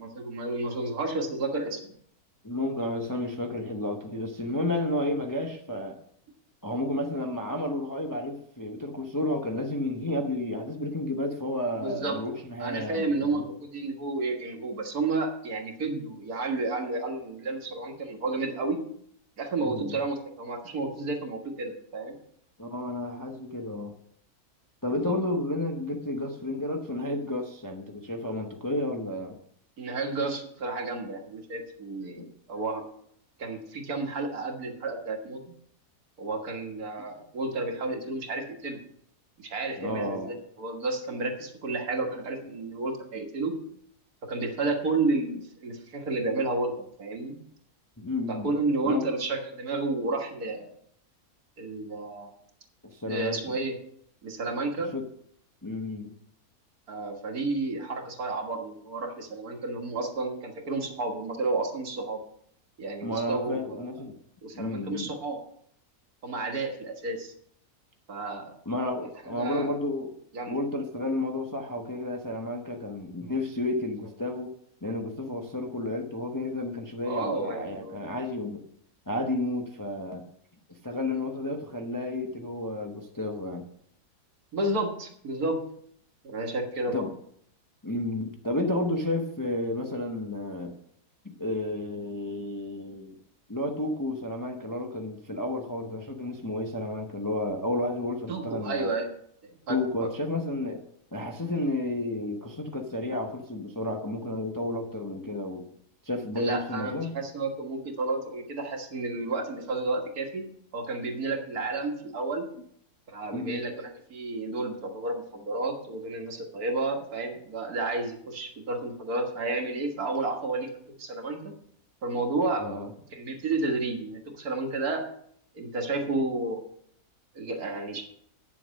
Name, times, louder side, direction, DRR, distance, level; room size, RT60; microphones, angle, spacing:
voice 1, 0.0-1.9 11.7-12.2 12.6-18.8 19.4-22.2 24.9-25.1 29.8-32.2 32.5-32.8 33.4-35.4 36.2-38.8 39.4-43.6 44.2-46.7 47.0-47.4 48.3-50.7 51.6-52.3 53.1-53.8 54.2-54.9 56.9-62.2 62.8-63.9 64.4-65.4 66.2-67.3 68.1-68.5 69.3-69.7 70.3-70.6 77.1-78.0 84.5-85.6 86.2-87.1 98.3-99.1 99.7-100.1 106.4-110.5 110.7-112.5 113.1-120.7 121.0-121.5 122.0-122.7 123.1-125.0 125.5-126.6 127.4-128.0, right 3 dB, 70° right, 3 dB, 2.0 m, -31 dB
voice 2, 2.4-6.0 6.6-13.4 19.6-20.0 22.6-23.9 24.8-29.4 32.1-32.3 39.8-40.3 48.0-48.5 48.8-49.1 52.8-53.6 54.9-55.0 55.6-56.1 63.0-64.2 64.5-65.1 68.6-70.1 70.5-74.5 74.8-78.6 79.1-80.2 80.7-83.6 86.9-87.1 87.8-90.7 91.2-93.1 93.5-98.9 99.7-100.8 101.1-105.6 106.0-107.1 113.3-113.7 122.6-122.9 126.1-126.2, left 1 dB, 15° left, 3 dB, 0.7 m, -31 dB
9.4 x 7.3 x 6.3 m, 0.67 s
omnidirectional pair, 1.6 m